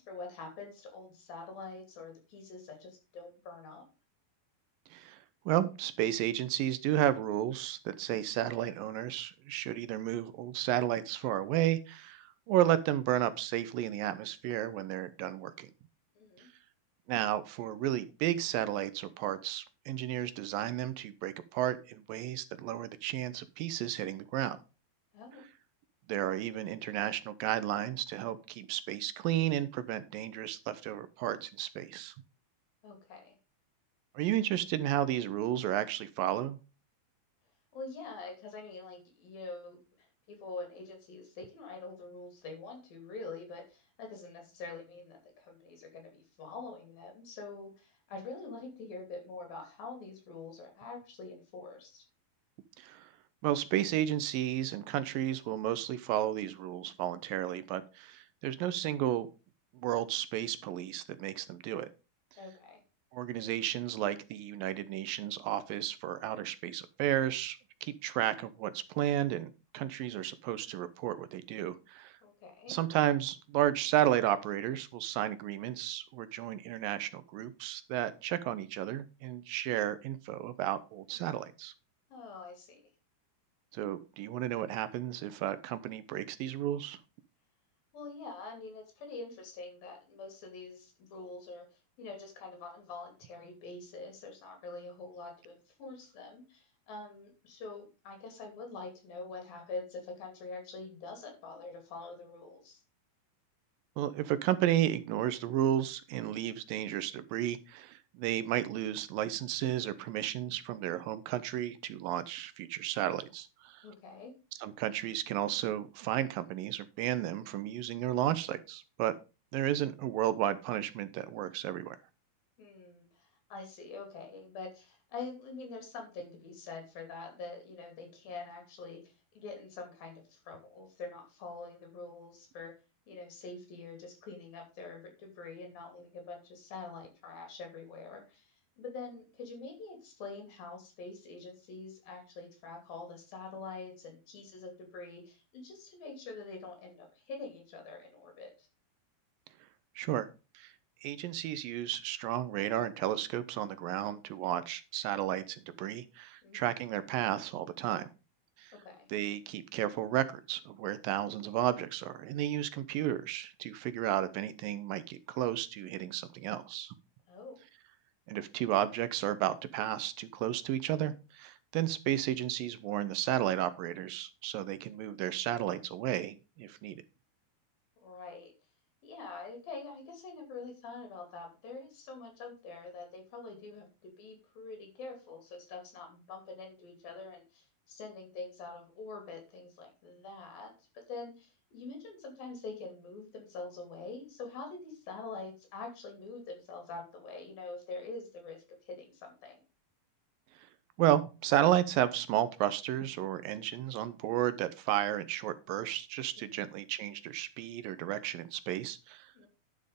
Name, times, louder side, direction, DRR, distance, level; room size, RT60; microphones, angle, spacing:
voice 1, 0.0-3.8 16.2-16.5 25.1-25.4 32.8-33.3 37.7-52.0 62.4-62.8 72.2-72.8 82.1-82.9 87.9-91.6 92.0-102.8 113.8-114.3 122.6-132.7 133.1-148.7 156.4-156.7 158.8-159.1 167.3-167.6 178.0-178.5 179.0-199.6 206.4-206.7 209.3-209.5, left 3 dB, 75° left, 4 dB, 4.4 m, -45 dB
voice 2, 5.5-15.7 17.1-24.6 26.1-32.1 34.2-36.6 52.8-53.1 53.4-59.3 59.7-61.9 63.1-72.2 72.7-81.7 83.7-87.0 104.0-113.9 114.6-119.1 119.5-122.0 150.0-150.3 150.6-150.7 151.0-158.1 158.6-158.7 159.1-166.9 168.3-177.0 201.0-209.3, right 12 dB, 80° right, 14 dB, 2.3 m, -32 dB
10.5 x 5.2 x 5.1 m, 0.30 s
omnidirectional pair, 4.2 m